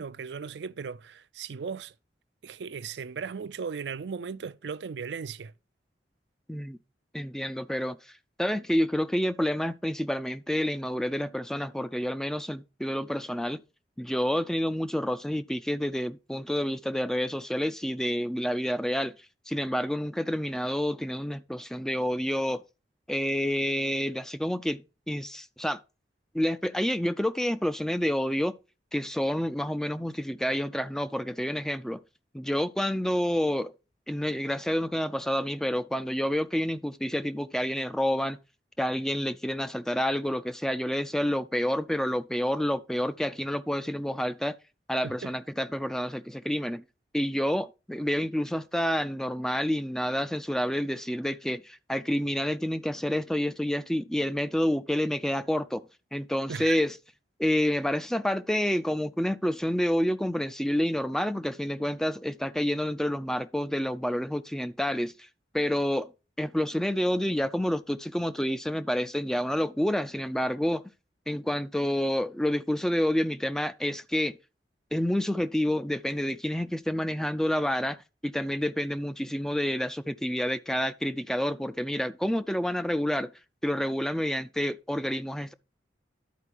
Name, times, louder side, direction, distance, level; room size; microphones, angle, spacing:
voice 1, 0.0-1.9 2.4-5.5 45.2-45.3 56.5-56.8, right 6 dB, 75° right, 0.4 m, -37 dB
voice 2, 7.1-8.0 8.4-13.6 14.0-19.1 19.5-22.6 23.1-25.8 26.3-28.6 28.9-32.0 32.3-33.7 34.1-38.4 38.8-44.6 44.9-46.8 47.1-55.8 56.1-57.0 57.4-65.1 65.5-66.1 66.4-70.8 71.3-74.4 74.9-78.0 78.2-83.3 83.6-85.5, equal, 5° left, 0.4 m, -28 dB
11.5 x 4.5 x 4.6 m
head